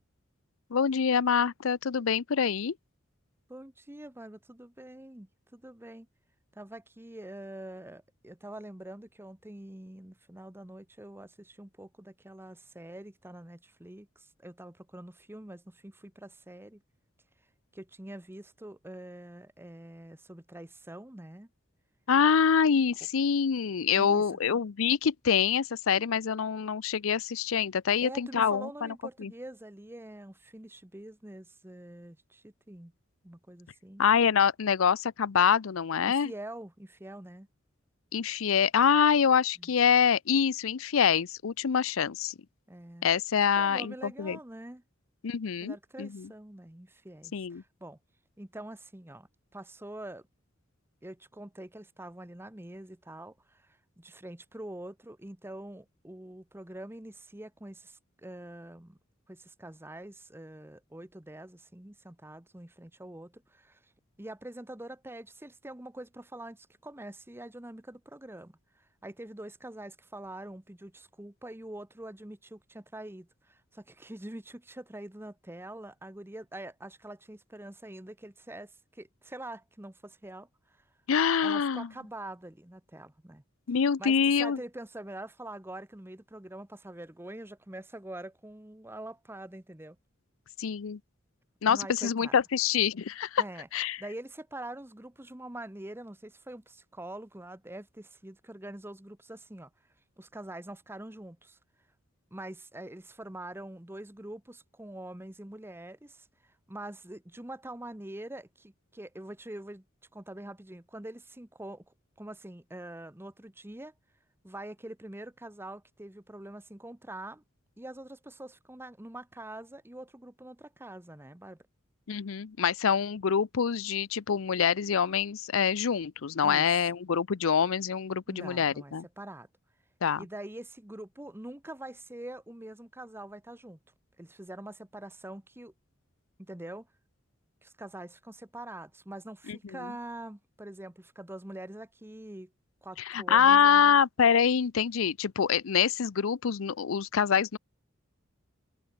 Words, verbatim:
Bom dia, Marta. Tudo bem por aí? Bom dia, Bárbara. Tudo bem? Tudo bem. Tava aqui, eh, eu tava lembrando que ontem, no final da noite, eu assisti um pouco daquela série que tá na Netflix. Eu tava procurando o filme, mas no fim fui pra série, que eu tinha visto eh, eh, sobre traição, né? Ai, Co- sim, eu, Isso. eu vi que tem essa série, mas eu não, não cheguei a assistir ainda. Até ia É, tu me tentar falou um, o mas nome em não consegui. português ali, é Unfinished Business, eh, Cheating, uma coisa assim. Ai, é no- negócio acabado, não é? Infiel, infiel, né? Infiel. Ah, eu acho que é isso, Infiéis, Última Chance. É. Essa é É um a em nome português. legal, né? Uhum, Melhor que uhum, traição, né? Infiéis. sim. Bom, então assim, ó, passou. Eu te contei que eles estavam ali na mesa e tal, de frente para o outro. Então, o programa inicia com esses, ah, com esses casais, ah, oito, dez, assim, sentados, um em frente ao outro. E a apresentadora pede se eles têm alguma coisa para falar antes que comece a dinâmica do programa. Aí teve dois casais que falaram, um pediu desculpa e o outro admitiu que tinha traído. Só que que admitiu que tinha traído na tela, a guria, a- acho que ela tinha esperança ainda que ele dissesse que, sei lá, que não fosse real. Ela ficou Ah, acabada ali na tela, né? meu Mas de certo Deus! ele pensou, é melhor eu falar agora que no meio do programa passar vergonha, já começa agora com a lapada, entendeu? Sim. Nossa, eu Ai, preciso muito coitado. assistir. É, daí eles separaram os grupos de uma maneira, não sei se foi um psicólogo lá, deve ter sido, que organizou os grupos assim, ó. Os casais não ficaram juntos, mas eh, eles formaram dois grupos com homens e mulheres, mas de de uma tal maneira que, que eu vou te, eu vou te contar bem rapidinho. Quando eles se encontram, como assim, eh, no outro dia, vai aquele primeiro casal que teve o problema se encontrar e as outras pessoas ficam na- numa casa e o outro grupo na outra casa, né, Bárbara? Uhum. Mas são grupos de, tipo, mulheres e homens é, juntos, não é Isso. um grupo de homens e um grupo de Não, mulheres, não é né? separado. E Tá. daí esse grupo nunca vai ser o mesmo casal, vai estar junto. Eles fizeram uma separação que, entendeu? Que os casais ficam separados, mas não Uhum. fica, por exemplo, fica duas mulheres aqui, quatro homens lá. Ah, peraí, entendi. Tipo, eh, nesses grupos, no- os casais não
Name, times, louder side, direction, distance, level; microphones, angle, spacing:
voice 1, 0.7-2.7 22.1-28.9 29.2-29.3 34.0-36.3 38.1-42.3 43.0-44.4 45.2-46.3 47.3-47.6 81.1-81.9 83.7-84.6 90.6-91.0 91.6-93.4 93.7-94.0 122.1-129.0 130.0-130.2 139.5-139.6 143.0-147.6, left 7 dB, 75° left, 0.5 m, -25 dB
voice 2, 3.5-6.1 6.5-16.8 17.7-21.5 23.9-24.4 28.0-32.9 33.2-34.0 36.1-37.5 39.6-39.7 42.7-43.1 43.6-44.8 45.6-48.0 48.4-49.3 49.5-50.3 51.0-59.0 59.3-63.9 64.2-80.8 81.4-83.4 84.0-90.0 91.7-92.3 93.4-93.7 94.0-99.7 100.2-101.6 102.3-109.8 110.1-113.9 114.4-117.4 117.8-121.6 126.4-126.9 128.3-129.5 130.2-133.8 134.2-135.7 136.4-136.9 137.6-142.5 142.8-144.0, right 1 dB, 10° right, 1.0 m, -45 dB
head